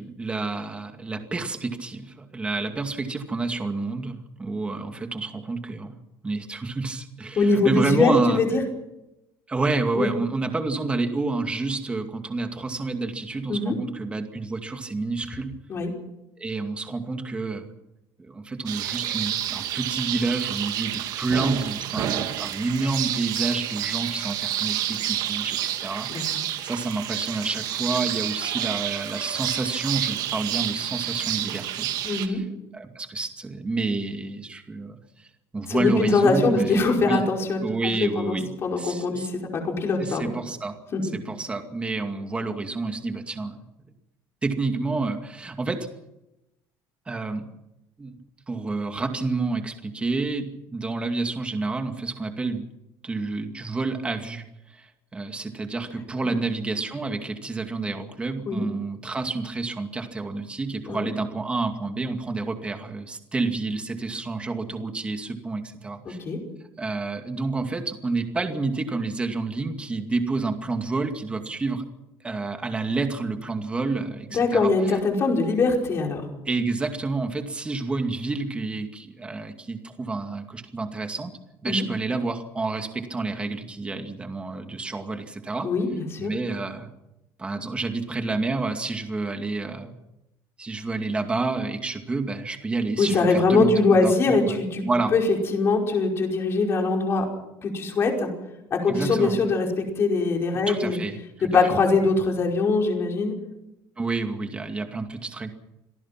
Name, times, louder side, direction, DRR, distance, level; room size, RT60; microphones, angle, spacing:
voice 1, 0.0-8.4 9.5-15.5 16.4-17.7 18.2-26.2 26.6-32.4 32.7-35.3 35.5-37.2 37.6-39.3 40.0-40.8 41.0-43.6 44.4-45.9 47.1-47.4 48.0-48.2 48.5-52.7 53.0-54.4 54.7-66.2 66.8-71.9 72.2-75.0 76.5-81.3 81.6-85.7 86.2-86.9 87.4-90.0 90.6-95.1 98.9-99.4 100.7-101.2 101.7-101.9 104.0-105.5, right 3 dB, 15° right, 5 dB, 2.3 m, -29 dB
voice 2, 7.4-8.6 10.0-10.1 13.5-13.7 15.7-15.9 26.1-26.2 32.0-32.4 35.7-37.6 38.0-40.3 40.9-41.0 56.2-56.3 58.5-58.7 60.9-61.1 66.1-66.4 74.3-76.3 81.7-81.8 85.6-86.3 93.0-94.8 95.1-95.2 95.5-97.3 97.6-98.3 98.7-101.0 101.4-103.3, left 3 dB, 30° left, 2 dB, 5.2 m, -22 dB
sound 1, 18.7-32.3, right 12 dB, 55° right, 1.9 m, -29 dB
27.0 x 18.5 x 6.0 m, 0.90 s
cardioid pair, 165°, 8 cm